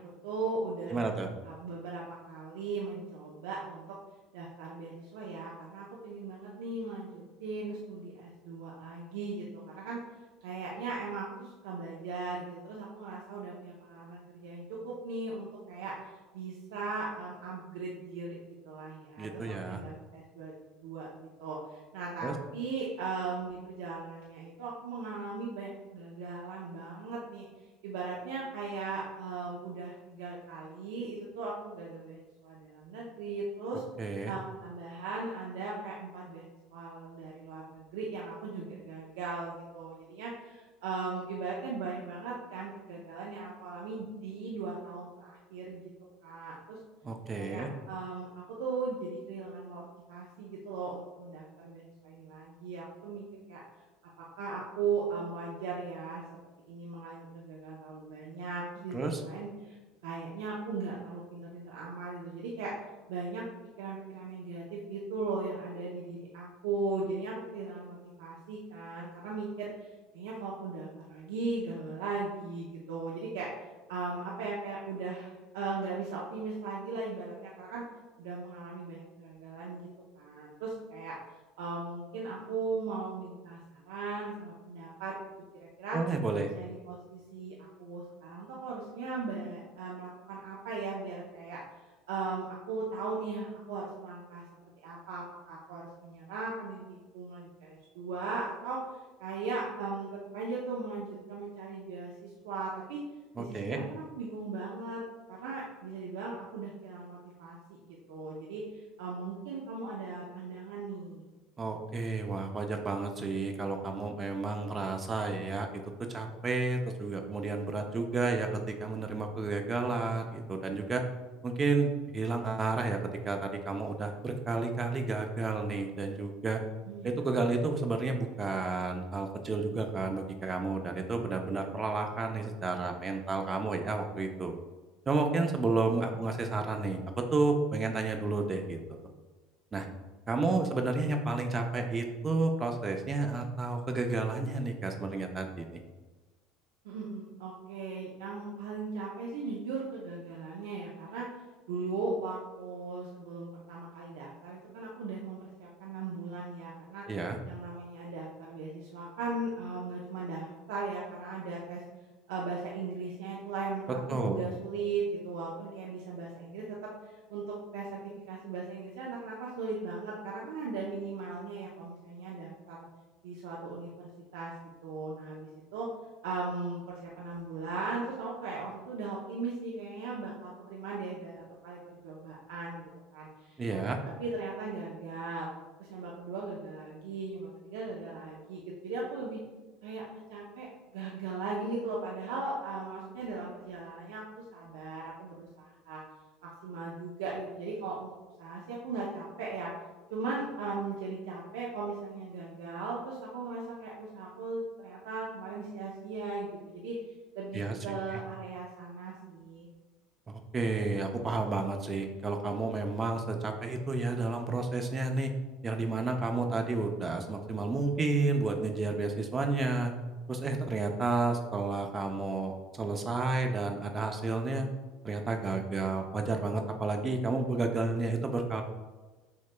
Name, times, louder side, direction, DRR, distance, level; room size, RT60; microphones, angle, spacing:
voice 1, 0.0-1.0 1.4-4.0 4.3-10.0 10.4-27.5 27.8-33.8 34.3-36.4 36.7-45.9 46.2-46.8 47.3-49.8 50.1-53.6 54.2-56.2 56.7-59.8 60.0-62.7 63.1-63.4 63.8-69.9 70.1-73.5 73.9-77.8 78.2-79.9 80.2-81.2 81.6-85.1 85.6-86.0 86.3-91.6 92.1-94.4 94.8-98.8 99.2-103.0 103.4-105.0 105.3-111.2 126.9-127.4 135.9-136.3 146.8-151.3 151.7-157.1 157.4-161.8 162.3-172.8 173.2-174.5 174.8-175.9 176.2-185.5 185.8-189.4 189.8-190.0 190.3-190.7 190.9-196.0 196.4-199.7 200.1-207.0 207.3-209.7, right 4 dB, 85° right, -3 dB, 0.6 m, -38 dB
voice 2, 0.9-1.3 19.2-19.8 22.2-22.3 34.0-34.3 47.0-47.7 58.9-59.2 85.9-86.5 103.4-103.8 111.6-121.0 121.4-126.6 127.0-134.5 135.1-139.1 139.7-139.9 140.3-145.8 157.1-157.4 163.9-164.4 183.6-184.0 207.5-208.2 210.3-215.3 215.6-219.9 220.3-224.7 225.0-228.6, right 3 dB, 30° right, 4 dB, 0.5 m, -31 dB
6.2 x 2.7 x 2.2 m, 1.2 s
supercardioid pair, 90°, 0 cm